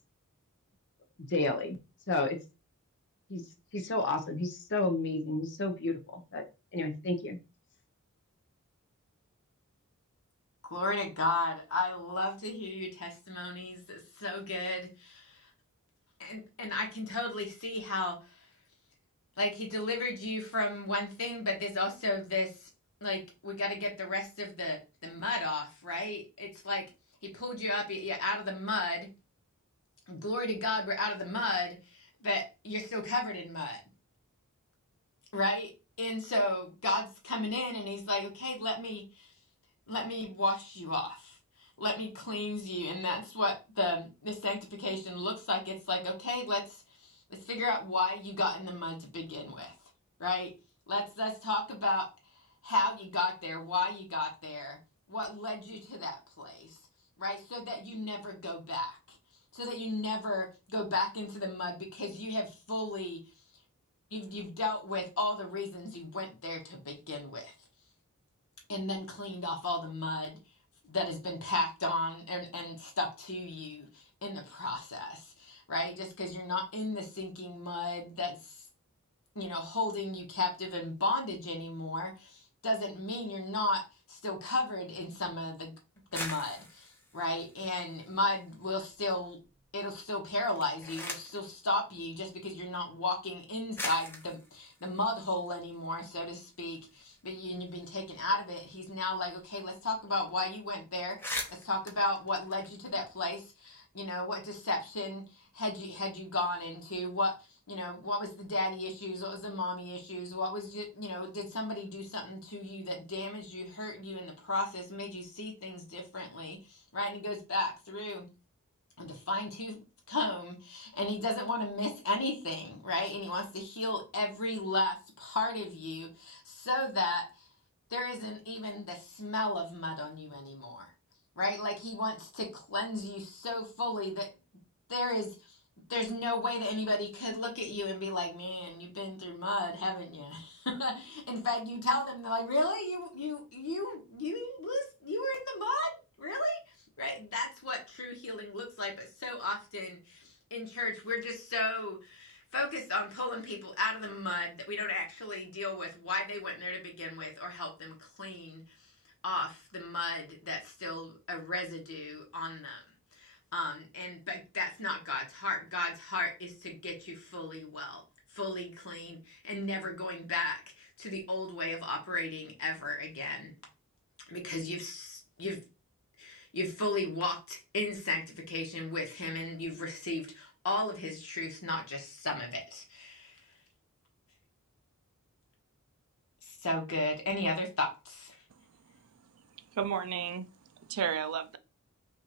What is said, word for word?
daily. So it's, he's, he's so awesome. He's so amazing. He's so beautiful. But anyway, thank you. Glory to God. I love to hear your testimonies. It's so good. And, and I can totally see how, like, he delivered you from one thing, but there's also this, like, we got to get the rest of the, the mud off, right? It's like he pulled you up, you're out of the mud. Glory to God, we're out of the mud, but you're still covered in mud, right? And so God's coming in and he's like, okay, let me, let me wash you off. Let me cleanse you. And that's what the, the sanctification looks like. It's like, okay, let's, let's figure out why you got in the mud to begin with, right? Let's, let's talk about how you got there, why you got there, what led you to that place, right? So that you never go back, so that you never go back into the mud, because you have fully, you've, you've dealt with all the reasons you went there to begin with, and then cleaned off all the mud that has been packed on and, and stuck to you in the process, right? Just because you're not in the sinking mud that's, you know, holding you captive in bondage anymore, doesn't mean you're not still covered in some of the, the mud, right? And mud will still, it'll still paralyze you, it'll still stop you just because you're not walking inside the, the mud hole anymore, so to speak. But you, and you've been taken out of it. He's now like, okay, let's talk about why you went there. Let's talk about what led you to that place. You know, what deception had you had you gone into? What, you know, what was the daddy issues? What was the mommy issues? What was, you, you know, did somebody do something to you that damaged you, hurt you in the process, made you see things differently, right? And he goes back through with a fine-tooth comb, and he doesn't want to miss anything, right? And he wants to heal every last part of you, so that there isn't even the smell of mud on you anymore, right? Like he wants to cleanse you so fully that there is, there's no way that anybody could look at you and be like, man, you've been through mud, haven't you? In fact, you tell them, they're like, really? You, you, you, you, you were in the mud? Really? Right? That's what true healing looks like. But so often in church, we're just so focused on pulling people out of the mud that we don't actually deal with why they went there to begin with, or help them clean off the mud that's still a residue on them. Um, and but that's not God's heart. God's heart is to get you fully well, fully clean, and never going back to the old way of operating ever again, because you've you've you've fully walked in sanctification with him, and you've received all of his truth, not just some of it. So good. Any other thoughts? Good morning, Terry. I love that.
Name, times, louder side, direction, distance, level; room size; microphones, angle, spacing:
voice 1, 1.3-1.8 2.1-2.4 3.3-3.4 3.7-6.4 6.7-7.4, left 2 dB, 55° left, 0.8 m, -31 dB
voice 2, 10.6-15.3 16.2-18.2 19.4-22.5 23.0-26.9 27.2-29.1 30.1-33.8 35.3-35.7 36.0-39.0 39.9-41.3 41.8-46.7 47.4-49.7 50.2-50.5 50.9-52.1 52.6-54.8 55.1-56.7 57.2-59.2 59.5-63.2 64.1-67.5 68.7-70.4 70.8-78.5 79.3-85.7 86.1-86.9 87.1-89.4 89.7-105.2 105.5-107.3 107.7-116.6 116.9-118.3 119.0-119.8 120.1-127.3 127.9-130.9 131.4-134.3 134.9-135.3 135.9-146.6 147.0-158.6 159.2-162.8 163.2-168.0 168.3-173.5 174.3-175.6 176.2-183.3 186.5-188.4, left 2 dB, 70° left, 1.3 m, -34 dB
sound 1, 86.0-88.5 88.9-89.6 90.4-91.5 92.5-92.6 93.3-93.4 93.7-96.1 96.4-96.5 96.8-99.4 99.7-99.8 100.1-100.3 100.7-100.8 101.0-103.2, left 1 dB, 10° left, 0.7 m, -43 dB
voice 3, 189.6-190.5 190.9-191.6, right 7 dB, 75° right, 0.4 m, -32 dB
5.5 x 2.6 x 3.0 m
head